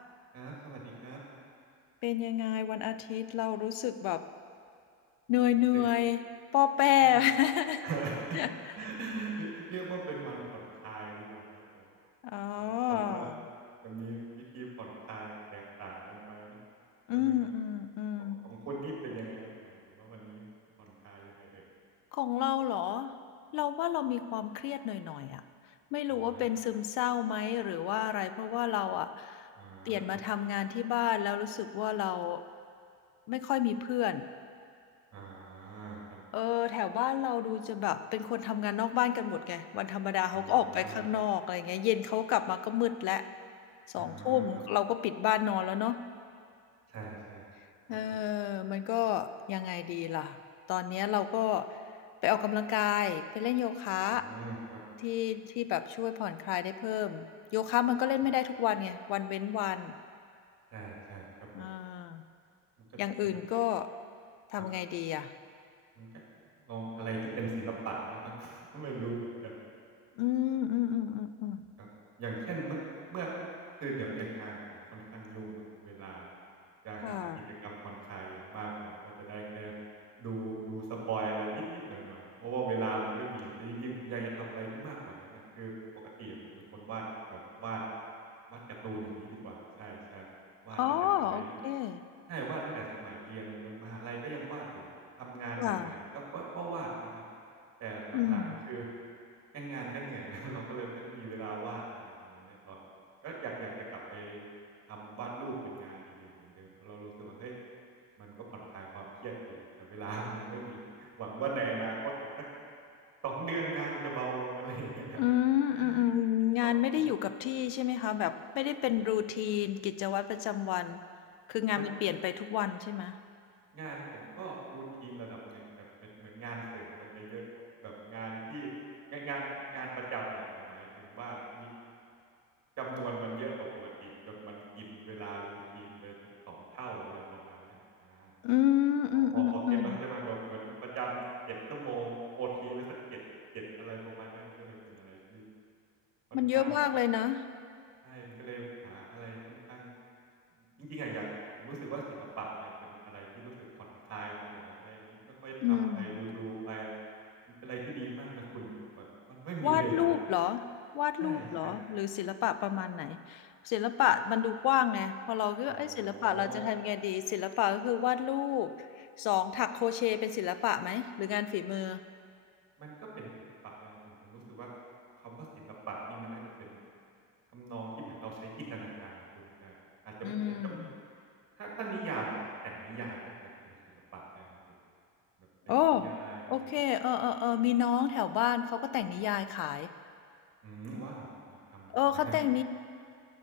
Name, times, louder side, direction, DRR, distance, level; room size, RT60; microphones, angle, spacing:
voice 1, 0.3-1.2 5.7-5.8 7.0-7.2 7.8-8.4 8.7-11.8 12.6-13.3 13.8-16.6 17.1-17.3 18.4-20.4 20.8-21.6 26.1-26.5 29.6-30.0 35.1-36.2 40.3-41.0 44.0-44.6 46.9-47.4 47.9-48.0 54.0-54.8 60.7-61.3 61.6-61.7 62.9-63.0 64.6-64.7 66.0-66.1 66.6-69.5 71.8-71.9 72.2-72.8 73.1-73.3 73.8-76.3 76.8-77.3 77.6-79.7 80.2-85.7 86.2-87.0 87.3-87.8 88.5-88.6 88.8-90.3 90.6-90.8 91.2-91.5 92.3-94.9 95.2-97.2 97.8-98.8 99.5-102.8 103.2-104.4 104.9-107.5 108.2-112.1 113.2-115.2 115.8-116.1 117.0-117.1 121.7-121.9 123.7-125.9 126.2-127.4 127.8-128.7 129.1-131.7 132.8-136.1 136.5-137.7 138.0-138.3 139.1-139.4 139.7-142.8 143.1-143.2 143.5-145.4 146.3-146.7 148.0-149.9 150.8-151.2 151.6-153.5 154.1-156.9 157.6-158.7 159.0-160.2 161.2-161.8 165.7-166.6 172.8-173.3 173.6-174.7 175.2-176.8 177.5-179.7 180.0-180.3 180.6-180.8 181.6-182.3 182.6-184.5 185.9-186.7 190.6-192.0 192.2-192.4, right 3 dB, 40° right, -2 dB, 2.5 m, -40 dB
voice 2, 2.0-4.3 5.3-6.2 6.5-7.9 8.3-8.5 12.2-13.4 17.1-18.6 22.1-23.1 23.5-25.4 25.9-29.5 29.9-32.4 33.3-34.3 36.3-43.3 43.9-46.0 47.9-50.4 50.7-51.7 52.2-54.3 55.0-57.3 57.5-59.9 61.5-62.2 63.0-63.9 64.5-65.3 70.2-71.6 77.0-77.4 90.8-92.0 95.6-95.9 98.1-98.6 115.2-121.0 121.5-123.2 138.4-140.0 146.3-147.5 155.6-156.2 159.6-160.7 160.9-172.0 180.2-180.9 185.7-186.1 186.5-189.9 191.9-192.6, left 13 dB, 55° left, 13 dB, 0.5 m, -30 dB
9.0 x 7.4 x 4.5 m, 2.4 s
supercardioid pair, 110°, 39 cm